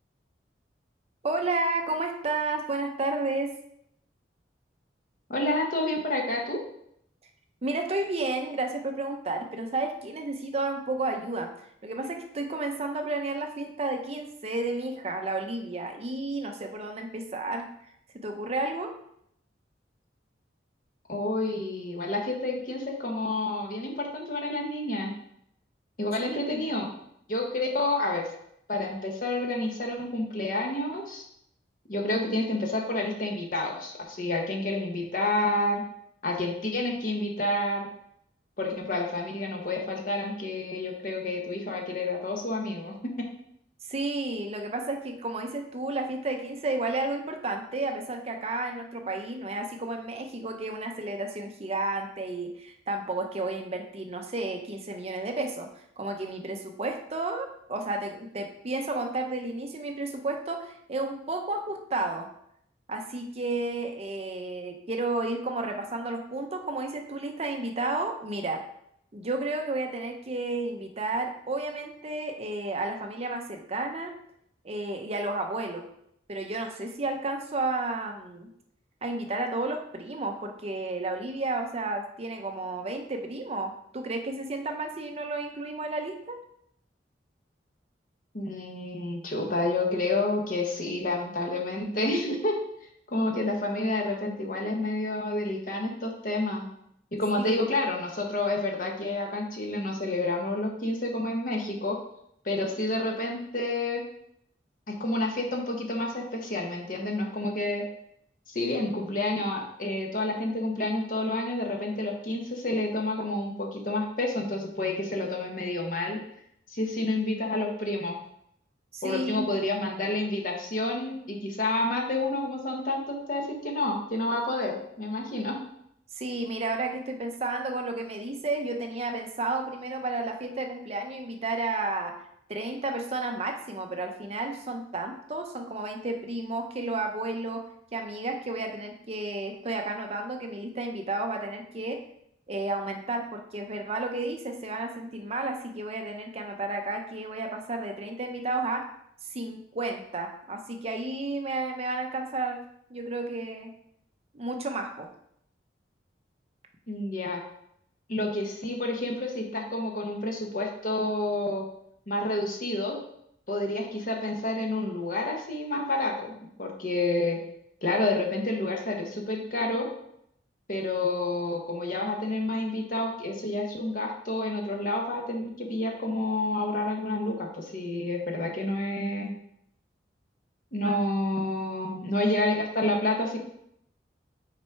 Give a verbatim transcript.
Hola, ¿cómo estás? Buenas tardes. Hola, ¿todo bien por acá tú? Mira, estoy bien, gracias por preguntar, pero ¿sabes qué? Necesito un poco de ayuda. Lo que pasa es que estoy comenzando a planear la fiesta de quince de mi hija, la Olivia, y no sé por dónde empezar. ¿Se te ocurre algo? Hoy, igual la fiesta de quince es como bien importante para las niñas. Igual Sí. entretenido. Yo creo, a ver, para empezar a organizar un cumpleaños, yo creo que tienes que empezar por la lista de invitados. Así, a quién quieres invitar, a quién tienes que invitar. Por ejemplo, a la familia no puede faltar, aunque yo creo que tu hija va a querer a todos sus amigos. Sí, lo que pasa es que, como dices tú, la fiesta de quince igual es algo importante, a pesar que acá en nuestro país no es así como en México, que es una celebración gigante y tampoco es que voy a invertir, no sé, quince millones de pesos. Como que mi presupuesto, o sea, te, te pienso contar del inicio, mi presupuesto es un poco ajustado. Así que eh, quiero ir como repasando los puntos, como dices tú, lista de invitados. Mira. Yo creo que voy a tener que invitar, obviamente, eh, a la familia más cercana eh, y a los abuelos, pero yo no sé si alcanzo a, a invitar a todos los primos, porque la Olivia, o sea, tiene como veinte primos. ¿Tú crees que se sientan mal si no los incluimos en la lista? Mm, chuta, yo creo que sí, lamentablemente. Como que la familia de repente igual es medio delicada en estos temas. Y como te digo, Sí. claro, nosotros es verdad que acá en Chile no celebramos los quince como en México, pero sí de repente es como una fiesta un poquito más especial, ¿me entiendes? No es como que, si bien cumpleaños, eh, toda la gente cumpleaños todos los años, de repente los quince se le toma como un poquito más peso, entonces puede que se lo tomen medio mal si, si no invitas a los primos. Por último, Sí. podrías mandar la invitación y quizá más de uno, como son tantos, te va a decir que no, que no va a poder, me imagino. Sí, mira, ahora que estoy pensando con lo que me dices, yo tenía pensado primero para la fiesta de cumpleaños invitar a treinta personas máximo, pero al final son tantos, son como veinte primos, que los abuelos, que amigas, que voy a tener que, estoy acá notando que mi lista de invitados va a tener que eh, aumentar, porque es verdad lo que dices, se van a sentir mal, así que voy a tener que anotar acá que voy a pasar de treinta invitados a cincuenta, así que ahí me, me van a alcanzar, yo creo que mucho más, po. Ya. Lo que sí, por ejemplo, si estás como con un presupuesto más reducido, podrías quizá pensar en un lugar así más barato, porque claro, de repente el lugar sale súper caro, pero como ya vas a tener más invitados, que eso ya es un gasto en otros lados, vas a tener que pillar como ahorrar algunas lucas, pues sí, es verdad que no es, no, no es llegar a gastar la plata así.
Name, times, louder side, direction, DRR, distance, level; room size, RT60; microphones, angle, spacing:
voice 1, 1.2-3.5 7.6-11.5 11.8-17.7 18.1-18.9 26.3-26.6 43.9-62.3 62.9-68.6 69.1-74.1 74.6-75.8 76.3-78.5 79.0-86.4 97.4-97.6 118.9-119.5 126.2-132.1 132.5-137.6 137.9-142.0 142.5-148.8 149.3-152.6 152.9-153.7 154.3-155.1 180.8-180.9, right 2 dB, 35° right, 4 dB, 0.7 m, -32 dB
voice 2, 5.3-6.6 21.1-25.1 26.0-26.9 27.3-28.3 28.7-31.2 31.9-35.8 36.2-37.9 38.6-42.9 88.3-92.5 93.1-96.6 97.1-102.0 102.4-104.0 104.9-107.8 108.5-116.2 116.8-118.2 119.0-125.5 156.9-157.4 158.1-161.7 162.1-163.0 163.5-166.3 166.6-167.4 167.8-169.9 170.7-179.3 180.7-183.4, left 2 dB, 50° left, 1 dB, 1.2 m, -29 dB
5.9 x 4.3 x 4.6 m, 0.72 s
head